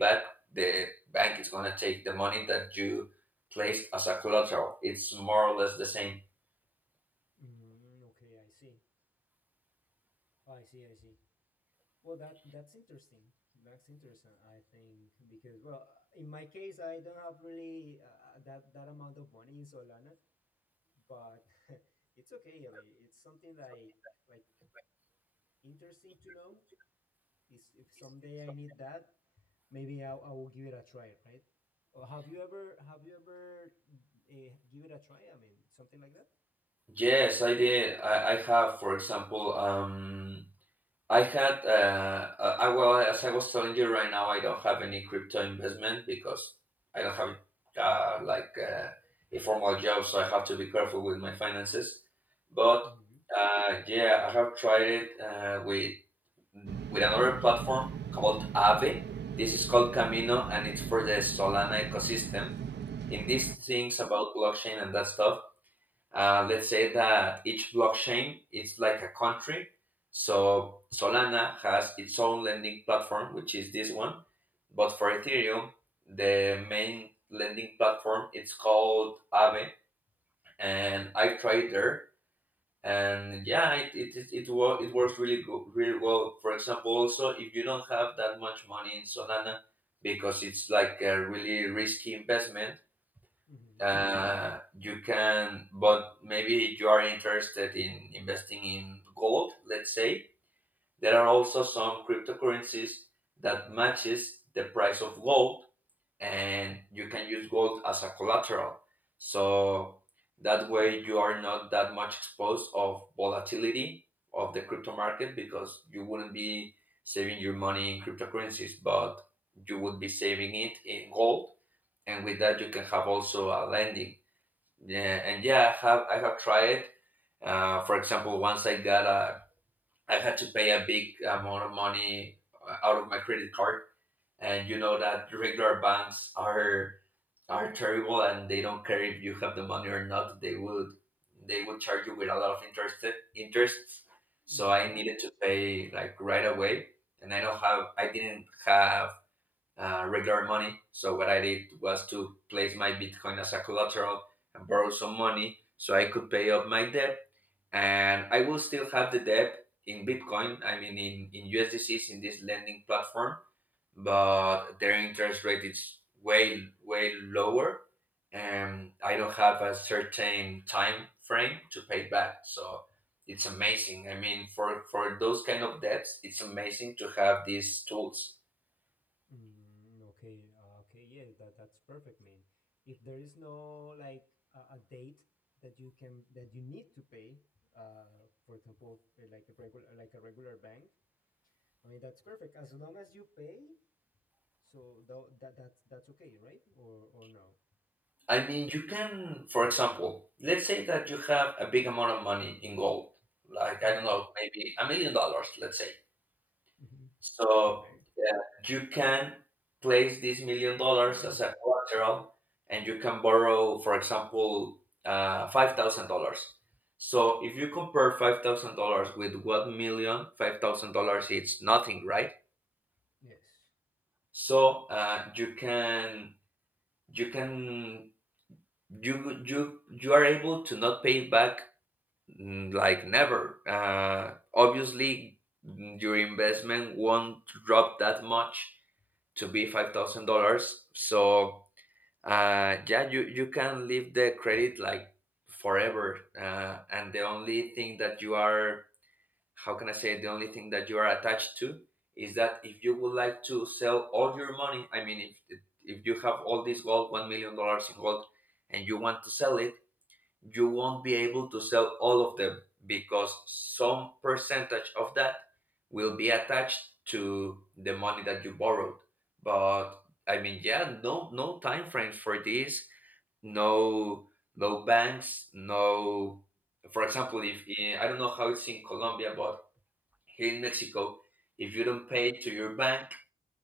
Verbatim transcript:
but the bank is going to take the money that you placed as a collateral. It's more or less the same. Mm, okay, I see. Oh, I see, I see. Well, that that's interesting. That's interesting, I think, because well, in my case, I don't have really uh, that that amount of money in Solana, but it's okay. I mean, it's something like like interesting to know. Is if someday I need that, maybe I, I will give it a try, right? Or have you ever have you ever uh, give it a try? I mean, something like that. Yes, I did. I, I have, for example, um, I had, uh, uh, I, well, as I was telling you right now, I don't have any crypto investment because I don't have uh, like uh, a formal job, so I have to be careful with my finances. But Hmm. uh, yeah, I have tried it uh, with with another platform called Aave. This is called Camino, and it's for the Solana ecosystem. In these things about blockchain and that stuff, uh, let's say that each blockchain is like a country. So Solana has its own lending platform, which is this one. But for Ethereum, the main lending platform, it's called Aave, and I tried there, and yeah, it it it, it, wo- it works really good, really well. For example, also if you don't have that much money in Solana, because it's like a really risky investment, Hmm. uh, you can, but maybe you are interested in investing in gold, let's say. There are also some cryptocurrencies that matches the price of gold, and you can use gold as a collateral. So that way you are not that much exposed of volatility of the crypto market, because you wouldn't be saving your money in cryptocurrencies, but you would be saving it in gold, and with that you can have also a lending. Yeah, and yeah, I have I have tried. Uh, for example, once I got a, I had to pay a big amount of money uh, out of my credit card, and you know that regular banks are are terrible, and they don't care if you have the money or not. They would they would charge you with a lot of interest interests. So I Hmm. needed to pay like right away, and I don't have I didn't have uh, regular money. So what I did was to place my Bitcoin as a collateral and borrow some money so I could pay off my debt, and I will still have the debt in Bitcoin. I mean, in in U S D Cs in this lending platform, but their interest rate is way way lower, and I don't have a certain time frame to pay back. So it's amazing. I mean, for for those kind of debts, it's amazing to have these tools. Mm, okay, uh, okay, yeah, that that's perfect, man. If there is no like a, a date that you can that you need to pay, uh, for example, uh, like a regular like a regular bank, I mean that's perfect. As long as you pay, so tho- that that's that's okay, right? Or or no? I mean, you can, for example, let's say that you have a big amount of money in gold, like I don't Mm-hmm. know, maybe a million dollars, let's say. Mm-hmm. So Okay. yeah, you can place these million dollars as a collateral, and you can borrow, for example, uh, five thousand dollars. So if you compare five thousand dollars with one million, five thousand dollars it's nothing, right? Yes. So uh, you can you can you you you are able to not pay it back, mm, like never. Uh, obviously, mm, your investment won't drop that much to be five thousand dollars. So uh, yeah, you you can leave the credit like forever, uh, and the only thing that you are, how can I say, the only thing that you are attached to is that if you would like to sell all your money, I mean, if if you have all this gold, one million dollars in gold, and you want to sell it, you won't be able to sell all of them, because some percentage of that will be attached to the money that you borrowed. But I mean, yeah, no no time frames for this, no no banks, no. For example, if in, I don't know how it's in Colombia, but here in Mexico, if you don't pay to your bank,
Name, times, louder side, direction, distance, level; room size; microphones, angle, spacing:
voice 1, 0.0-3.1 3.5-6.2 37.0-40.4 41.1-46.5 46.9-47.4 47.8-49.0 49.3-52.0 52.5-52.9 53.3-56.0 56.5-59.0 59.4-62.5 63.1-65.5 66.1-69.7 70.1-74.2 74.7-75.7 76.1-79.8 80.6-82.1 82.8-89.6 90.0-92.8 93.8-100.3 101.0-103.0 103.4-105.6 106.2-108.8 109.2-110.0 110.4-114.0 114.3-116.7 117.1-119.2 119.7-121.5 122.1-124.1 124.8-126.9 127.4-129.4 130.1-132.3 132.6-133.9 134.4-137.0 137.5-141.0 141.4-144.0 144.5-146.9 147.2-149.2 149.8-154.3 154.5-157.2 157.7-163.4 164.0-166.0 166.2-167.8 168.3-172.8 173.3-178.3 198.3-203.1 203.5-206.0 207.2-207.9 208.2-209.4 209.8-212.3 212.7-214.8 215.0-216.5 217.0-222.4 224.3-226.3 227.1-228.1 228.9-231.7 232.4-235.3 235.6-238.7 239.4-241.6 242.2-245.1 245.5-248.8 249.6-251.8 252.2-255.6 255.8-258.3 258.7-259.8 260.5-265.4 265.9-269.0 269.5-270.0 270.3-273.0 273.4-274.3 274.6-276.4 276.9-279.6 280.3-281.2 281.6-283.2, right 1 dB, 10° right, 0.6 m, -30 dB
voice 2, 7.4-8.8 10.5-11.2 12.0-20.2 21.0-21.8 22.3-23.9 24.3-24.4 25.6-26.7 27.5-29.1 29.7-31.4 31.9-36.2 52.8-53.2 63.5-63.9 93.5-93.9 106.7-106.9 144.4-145.0 179.3-182.4 182.9-184.2 184.5-185.2 185.6-187.4 187.7-190.9 191.8-193.7 194.6-197.5 203.8-204.2 206.8-207.1 207.7-208.0 211.1-211.4 223.2-223.7, left 2 dB, 50° left, 5.3 m, -51 dB
sound 1, 56.7-63.6, right 8 dB, 75° right, 1.1 m, -39 dB
26.5 x 10.5 x 4.1 m
wide cardioid pair, 100°, 18 cm